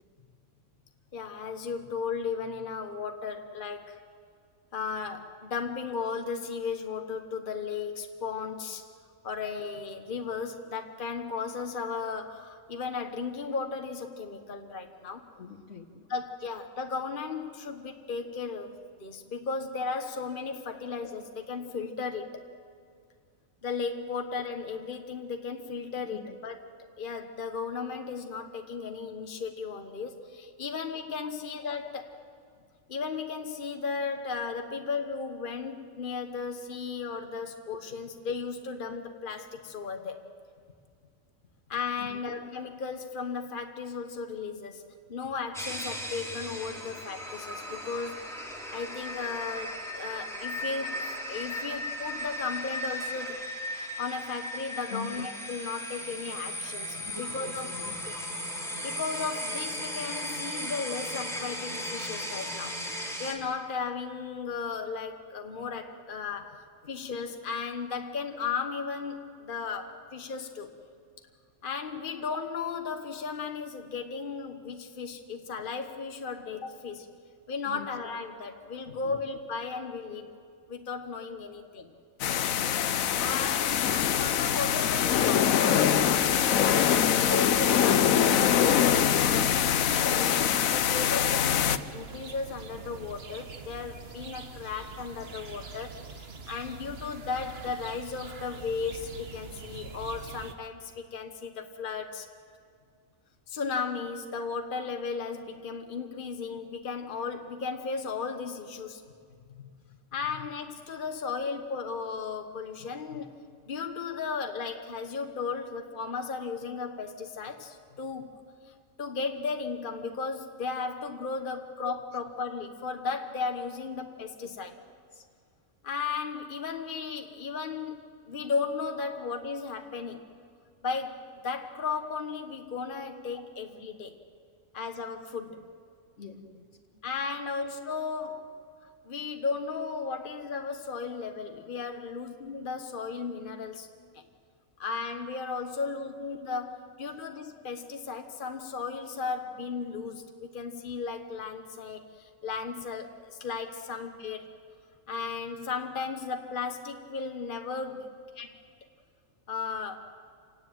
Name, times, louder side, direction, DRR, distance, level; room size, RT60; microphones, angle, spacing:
voice 1, 1.1-4.0 4.7-8.9 9.2-15.3 16.1-18.7 19.0-22.4 23.6-26.6 27.0-32.1 32.9-40.3 41.7-44.8 45.1-48.2 48.7-53.4 53.7-57.7 58.1-58.2 58.8-62.8 63.2-70.7 71.6-77.1 77.5-80.3 80.7-81.9 83.2-102.3 103.5-109.0 110.1-118.4 118.6-124.7 125.8-128.0 128.3-130.2 130.8-134.2 134.7-135.6 137.0-138.3 139.0-143.9 144.1-144.2 144.8-154.5 155.1-158.1 158.4-158.5 159.5-160.1, left 5 dB, 40° left, 5 dB, 1.3 m, -35 dB
voice 2, 15.4-16.1 17.4-17.5 26.0-26.4 31.1-31.3 34.7-34.8 42.0-42.2 45.4-45.5 54.3-54.4 54.9-55.2 57.0-58.3 65.6-65.7 66.4-66.6 77.6-77.9 78.8-79.2 81.4-81.5 109.0-110.5 113.1-113.2 117.9-118.0 121.5-121.6 123.7-123.8 124.4-124.5 125.1-125.3 136.2-136.7 136.9-137.0 138.2-138.5 142.0-142.2 147.1-147.2 158.0-158.1, left 5 dB, 65° left, 5 dB, 1.9 m, -45 dB
sound 1, 45.5-63.3, equal, ahead, 3.0 m, -36 dB
sound 2, 82.2-91.8, left 9 dB, 85° left, 1.2 m, -24 dB
sound 3, 86.6-100.5, right 4 dB, 50° right, 1.5 m, -44 dB
27.0 x 17.5 x 9.3 m, 2.2 s
omnidirectional pair, 1.4 m